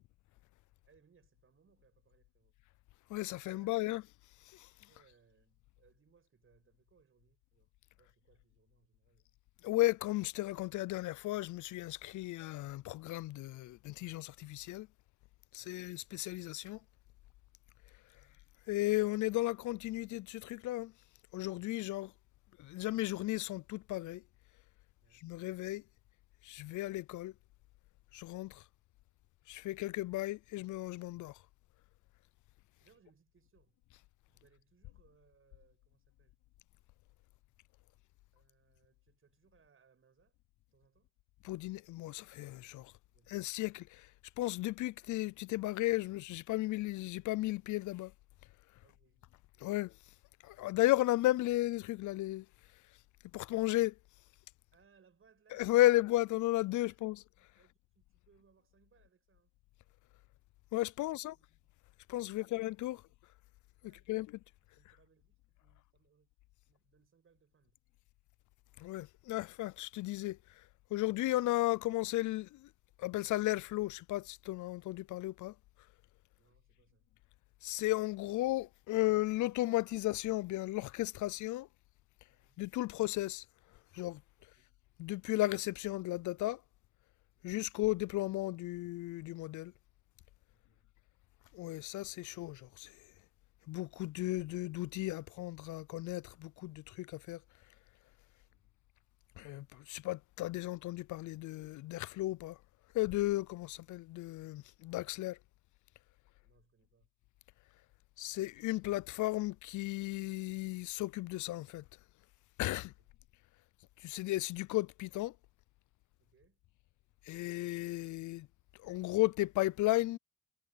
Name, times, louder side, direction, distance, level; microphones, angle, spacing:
voice 1, 0.8-2.6 3.5-4.0 4.9-9.3 15.6-15.9 18.1-18.4 25.0-25.3 32.8-33.8 34.3-36.4 38.3-40.4 40.7-41.1 43.1-43.5 48.8-49.3 49.5-49.8 54.7-56.0 56.7-59.5 61.0-61.8 62.2-62.6 63.8-64.3 64.8-66.3 66.7-67.8 76.4-77.1 82.3-82.7 84.4-84.8 87.3-87.7 90.5-90.9 98.4-98.6 106.4-107.1 113.0-113.1 116.2-116.6, right 6 dB, 45° right, 7.1 m, -70 dB
voice 2, 3.1-4.1 4.5-4.7 9.6-14.9 15.5-16.8 18.7-20.9 21.3-22.1 22.6-24.2 25.1-25.8 26.4-27.3 28.1-28.6 29.5-31.4 41.4-42.9 43.3-44.1 44.4-48.1 49.6-49.9 50.4-52.5 53.3-53.9 55.5-57.2 60.7-61.4 62.1-63.0 63.8-64.4 68.8-70.4 70.9-72.7 73.0-75.5 77.6-81.7 82.6-83.4 83.9-84.2 85.0-86.6 87.4-89.7 91.5-93.0 93.7-97.4 99.4-102.6 102.9-105.4 108.2-111.8 112.6-112.9 114.0-115.3 117.3-118.5 118.8-120.2, left 17 dB, 75° left, 0.5 m, -34 dB
cardioid pair, 90°, 30 cm